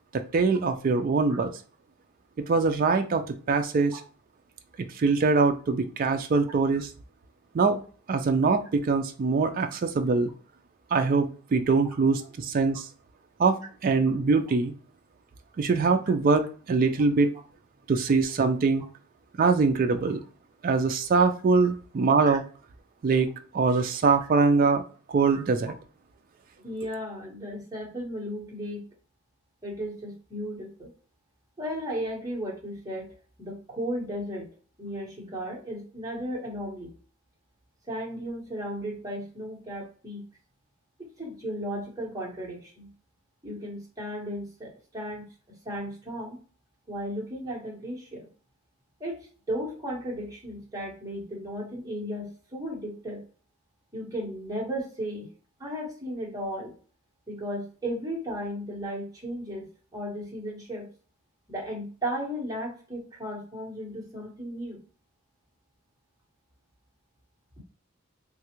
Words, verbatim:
the tail of your own bus. It was a rite of the passage. It filtered out to be casual tourists. Now, as the north becomes more accessible, I hope we don't lose the sense of and beauty. We should have to work a little bit to see something as incredible as a Saful Malok Lake or the Safaranga Cold Desert. Yeah, the Saifal Malook Lake, it is just beautiful. Well, I agree what you said. The cold desert near Shikar is another anomaly. Sand dunes surrounded by snow-capped peaks. It's a geological contradiction. You can stand in s- stand a sandstorm while looking at a glacier. It's those contradictions that make the northern area so addictive. You can never say, I have seen it all, because every time the light changes or the season shifts, the entire landscape transforms into something new.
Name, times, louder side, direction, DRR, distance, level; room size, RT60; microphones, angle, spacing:
voice 1, 0.1-1.5 2.4-4.0 4.9-6.9 7.5-7.8 8.1-10.3 10.9-12.9 13.4-14.7 15.6-17.3 17.9-18.8 19.4-20.2 20.6-22.4 23.0-24.8 25.1-25.7, right 4 dB, 45° right, 6 dB, 0.3 m, -23 dB
voice 2, 26.6-28.9 29.6-30.9 31.6-33.1 33.4-34.5 34.8-36.9 37.9-40.2 41.2-42.9 43.4-46.4 46.9-48.3 49.0-53.2 53.9-55.3 55.6-56.7 57.3-60.9 61.5-64.8, equal, 15° right, -4 dB, 1.1 m, -35 dB
3.3 x 2.4 x 2.9 m, 0.40 s
head